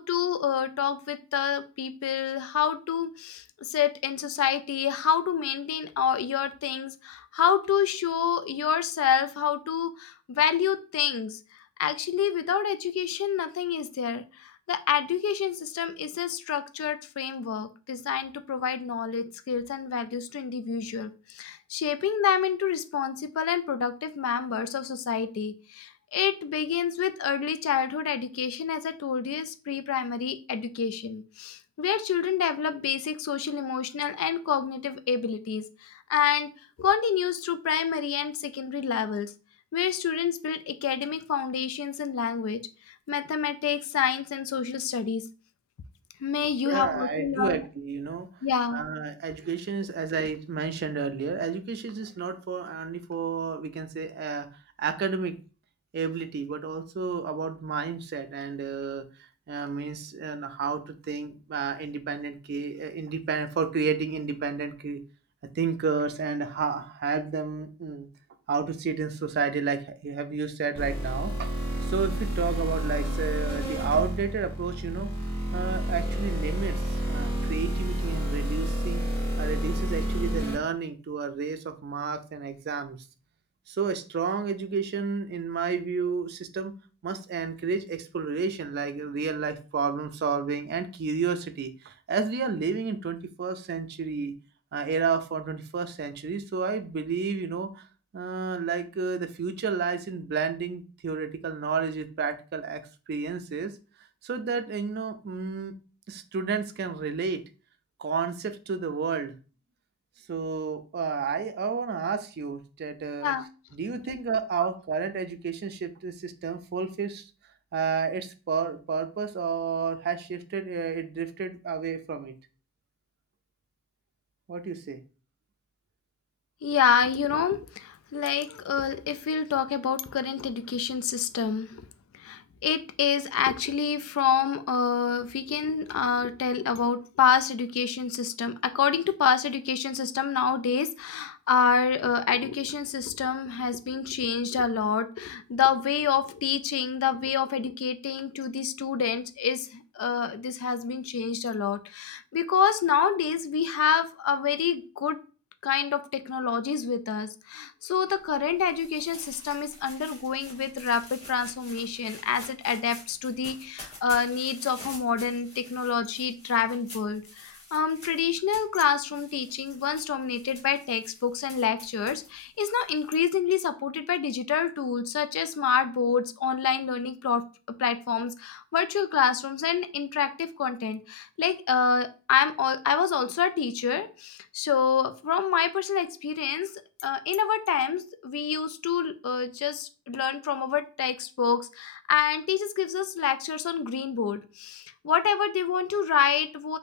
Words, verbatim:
to uh, talk with the people, how to sit in society, how to maintain uh, your things, how to show yourself, how to value things. Actually, without education nothing is there. The education system is a structured framework designed to provide knowledge, skills and values to individual, shaping them into responsible and productive members of society. It begins with early childhood education, as I told you, is pre primary education, where children develop basic social, emotional, and cognitive abilities, and continues through primary and secondary levels, where students build academic foundations in language, mathematics, science, and social studies. May you have Yeah, also I do learned. agree. You know, Yeah, uh, education is, as I mentioned earlier, education is not for only for, we can say, uh, academic ability, but also about mindset and uh, uh, means and how to think uh, independent, ca- uh, independent for creating independent cre- thinkers and how help them mm, how to sit in society, like have you said right now. So if we talk about like say, the outdated approach, you know uh, actually limits uh, creativity and reducing uh, reduces actually the learning to a race of marks and exams. So a strong education, in my view, system must encourage exploration, like real life problem solving and curiosity, as we are living in twenty-first century uh, era for twenty-first century. So I believe, you know uh, like uh, the future lies in blending theoretical knowledge with practical experiences, so that uh, you know mm, students can relate concepts to the world. So uh, i i want to ask you that, uh, yeah. do you think uh, our current education shift system fulfills uh, its pur- purpose, or has shifted uh, it drifted away from it? What do you say? Yeah, you know, like uh, if we'll talk about current education system, it is actually from uh, we can uh, tell about past education system. According to past education system, nowadays our uh, education system has been changed a lot. The way of teaching, the way of educating to the students is uh, this has been changed a lot, because nowadays we have a very good kind of technologies with us. So the current education system is undergoing with rapid transformation as it adapts to the uh, needs of a modern technology driven world. Um, traditional classroom teaching, once dominated by textbooks and lectures, is now increasingly supported by digital tools such as smart boards, online learning plot- platforms, virtual classrooms, and interactive content. Like uh, I'm all, I was also a teacher, so from my personal experience, uh, in our times we used to uh, just learn from our textbooks, and teachers gives us lectures on green board, whatever they want to write,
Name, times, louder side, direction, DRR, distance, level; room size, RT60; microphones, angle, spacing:
voice 1, 0.0-11.4 11.8-36.5 36.8-39.3 39.7-42.6 42.9-45.2 46.2-47.6 48.4-48.8 113.2-113.5 126.6-131.8 132.1-155.2 155.6-177.4 177.8-186.7 187.0-196.8, left 8 dB, 75° left, 11 dB, 0.3 m, -27 dB
voice 2, 46.6-48.3 48.7-54.5 54.8-55.3 55.9-59.0 59.5-65.0 65.6-68.1 68.5-71.5 71.8-75.1 75.5-79.0 79.4-83.0 83.7-86.7 87.0-94.3 94.7-97.8 98.1-102.8 103.1-103.7 104.2-105.7 106.1-107.4 108.0-109.3 110.3-113.3 113.7-117.2 117.7-122.3 124.5-125.0, right 5 dB, 50° right, 10 dB, 0.4 m, -31 dB
sound 1, 70.8-80.5, equal, 10° left, 1.3 m, -30 dB
sound 2, 158.1-173.1, left 2 dB, 30° left, 1.2 m, -47 dB
3.4 x 2.6 x 2.6 m, 0.35 s
head